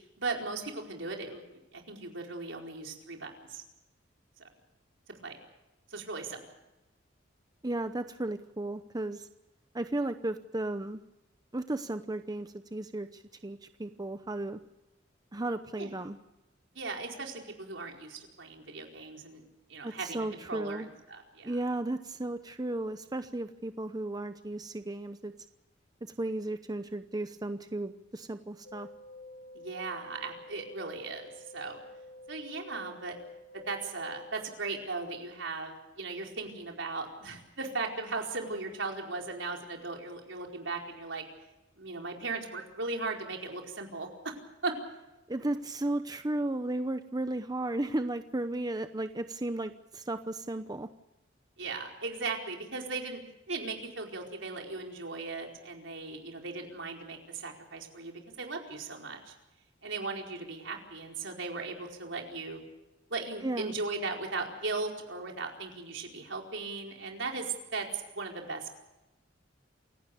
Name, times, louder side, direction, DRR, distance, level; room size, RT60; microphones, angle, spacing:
voice 1, 0.2-3.6 5.2-5.4 5.9-6.4 15.8-15.9 16.7-19.4 19.7-21.5 29.5-31.8 32.3-33.2 33.7-41.2 41.8-44.3 44.6-44.8 51.6-53.2 53.5-59.3 59.8-62.6 63.1-68.8, right 3 dB, 75° right, 1 dB, 4.7 m, -37 dB
voice 2, 7.6-9.3 9.7-11.0 11.5-14.6 15.3-16.2 19.8-20.9 21.4-25.3 26.0-28.9 45.3-50.9 63.4-63.8, right 2 dB, 20° right, 9 dB, 0.8 m, -34 dB
sound 1, 28.6-34.5, left 2 dB, 70° left, 4.8 m, -49 dB
28.0 x 17.0 x 6.8 m, 0.98 s
head